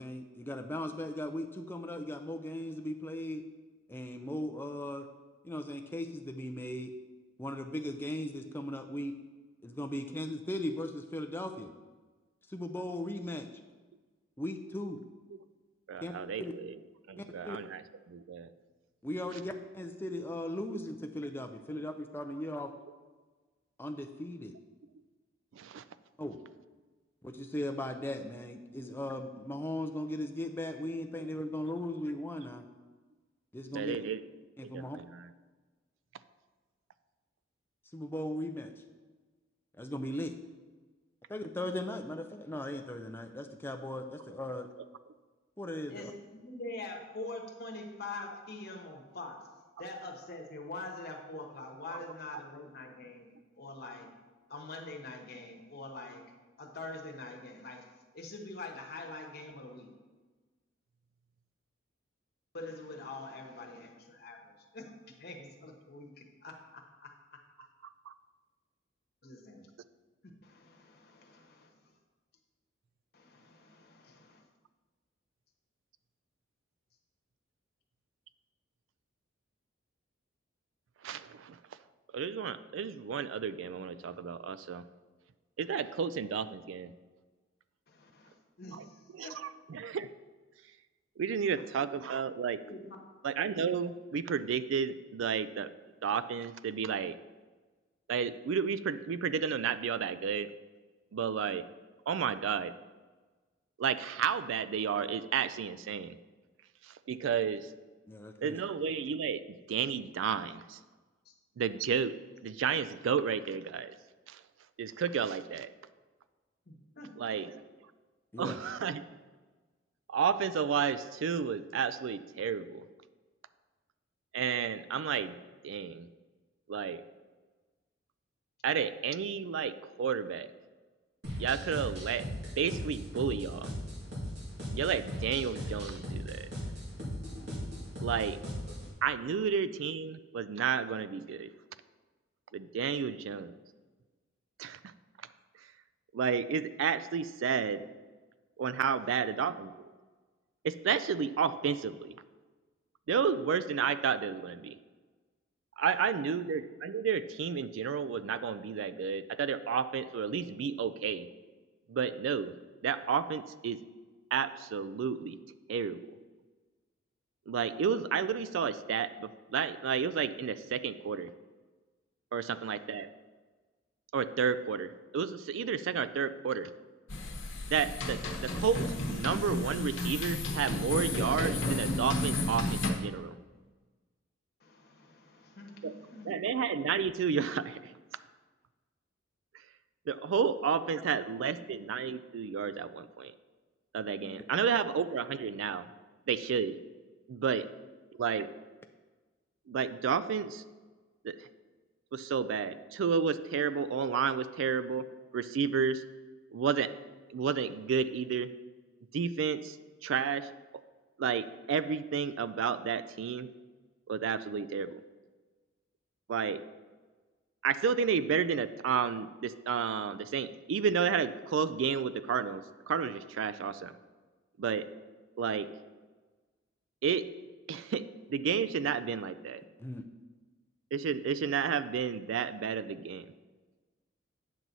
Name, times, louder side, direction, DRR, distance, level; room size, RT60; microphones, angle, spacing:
voice 1, 0.0-3.4 3.9-5.1 5.4-6.9 7.4-9.1 9.6-11.7 12.5-13.5 14.4-15.0 16.0-16.1 16.4-16.5 17.2-17.6 19.0-22.7 23.8-24.5 26.2-26.4 27.2-32.7 33.5-34.0 34.6-35.0 37.9-38.7 39.8-40.4 41.3-44.7 45.6-46.1 108.1-108.6 118.3-118.6 229.8-230.1, left 1 dB, 10° left, 5 dB, 0.5 m, -38 dB
voice 2, 15.9-16.4 17.1-17.8 18.1-18.5 25.6-25.8 33.7-34.2 34.6-35.0 68.1-68.2 81.0-81.5 82.1-84.8 85.6-86.9 89.1-89.3 89.7-90.1 91.2-92.6 93.2-95.7 96.0-97.1 98.1-100.5 101.1-101.6 102.1-102.7 103.8-106.2 107.1-107.6 108.4-109.4 109.7-110.8 111.6-112.1 112.4-113.9 114.3-114.4 114.8-115.7 117.2-117.5 118.4-119.1 120.1-122.8 124.3-125.4 125.6-126.1 126.7-127.0 128.6-130.5 131.4-132.2 132.6-133.7 134.7-136.5 138.0-138.4 139.0-141.5 142.5-143.5 144.6-144.8 146.1-147.8 148.6-149.7 150.6-152.1 153.1-154.8 155.8-161.3 161.9-162.5 162.8-163.8 164.3-165.4 165.7-166.0 167.5-171.3 172.3-173.1 174.1-176.7 177.7-183.4 185.8-185.9 186.3-187.8 190.1-193.3 193.9-195.9 196.3-196.7 197.3-197.7 198.2-198.5 199.7-200.6 201.2-201.4 202.1-205.0 205.3-206.0 206.5-206.9 207.3-208.5 209.1-209.8 210.0-210.5 211.2-213.5 214.1-215.0 216.3-216.6 217.6-222.6 222.9-223.9 224.6-224.8 225.4-225.7 227.0-227.2 227.7-228.0 228.3-229.6 230.9-233.2, right 7 dB, 80° right, 14 dB, 0.4 m, -31 dB
voice 3, 45.9-49.4 49.8-53.3 53.6-54.1 54.5-56.2 56.6-57.9 58.1-59.9 62.5-64.9 65.2-67.4 69.2-69.7 70.4-71.9 73.1-74.4 87.9-89.3 91.5-91.7 92.6-93.0 111.2-111.3 116.7-117.5 118.6-118.9 172.4-172.8 184.6-186.3 190.9-191.0 194.2-194.3, left 2 dB, 55° left, 2 dB, 1.1 m, -45 dB
Sicily House Full, 131.2-138.9, left 1 dB, 60° right, 2.3 m, -39 dB
sound 1, 177.1-182.9, left 2 dB, 75° left, 1.0 m, -33 dB
9.0 x 6.0 x 4.0 m, 1.3 s
head